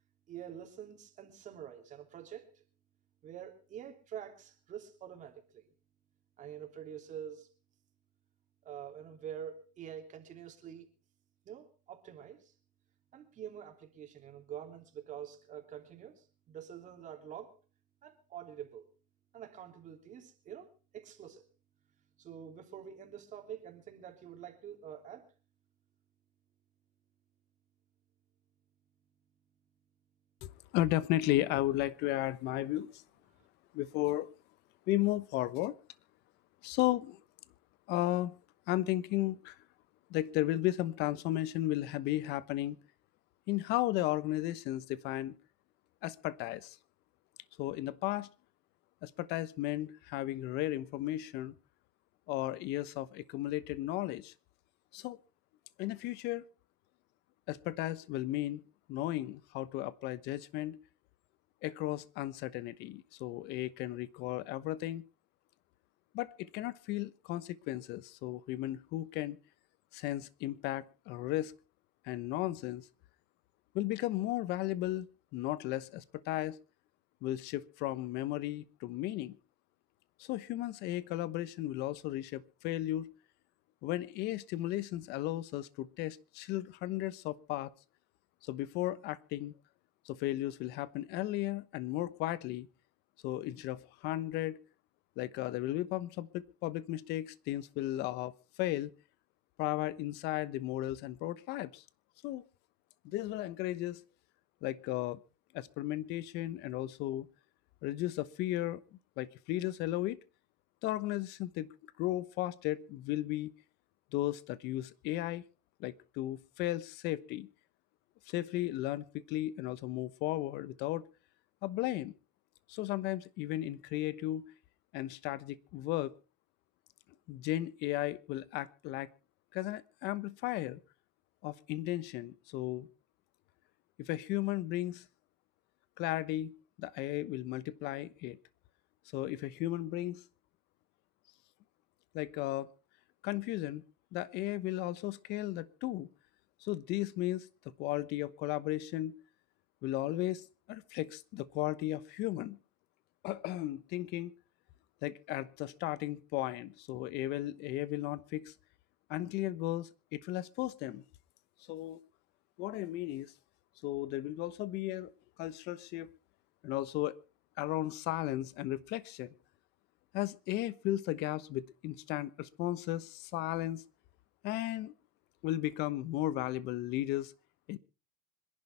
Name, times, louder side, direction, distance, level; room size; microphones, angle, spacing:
voice 1, 0.3-2.6 3.2-5.7 6.4-7.5 8.6-10.9 11.4-12.5 13.1-17.6 18.0-18.9 19.3-21.4 22.2-25.3, right 9 dB, 35° right, 3.1 m, -46 dB
voice 2, 30.4-33.0 33.7-34.3 34.9-35.8 36.6-37.2 37.9-38.3 38.7-39.6 40.1-42.8 43.5-45.4 46.0-46.8 47.6-48.3 49.0-51.5 52.3-54.3 54.9-55.2 55.8-56.5 57.5-58.6 58.9-60.8 61.6-65.0 66.1-69.4 69.9-71.5 72.0-72.9 73.7-75.1 75.3-76.6 77.2-79.4 80.2-83.1 83.8-87.7 88.4-89.5 90.0-92.7 93.2-94.6 95.2-98.3 98.6-98.9 99.6-101.8 102.2-102.4 103.0-104.0 104.6-105.2 105.5-107.3 107.8-108.8 109.2-110.2 110.8-113.5 114.1-115.4 115.8-117.5 118.3-121.0 121.6-122.1 122.7-124.5 124.9-126.1 127.3-129.1 129.5-130.8 131.4-132.9 134.0-135.0 136.0-136.5 136.8-138.4 139.1-140.2 142.1-142.7 143.2-143.8 144.1-146.1 146.6-147.5 147.8-149.2 149.8-152.6 153.2-154.3 155.0-158.5 159.1-161.0 161.7-162.0 162.6-163.3 163.8-165.1 165.4-166.1 166.6-167.1 167.6-169.3 170.1-173.8 174.4-174.9 175.4-177.3 177.7-177.8, left 15 dB, 50° left, 1.1 m, -35 dB
26.0 x 11.0 x 3.5 m
supercardioid pair, 120°, 21 cm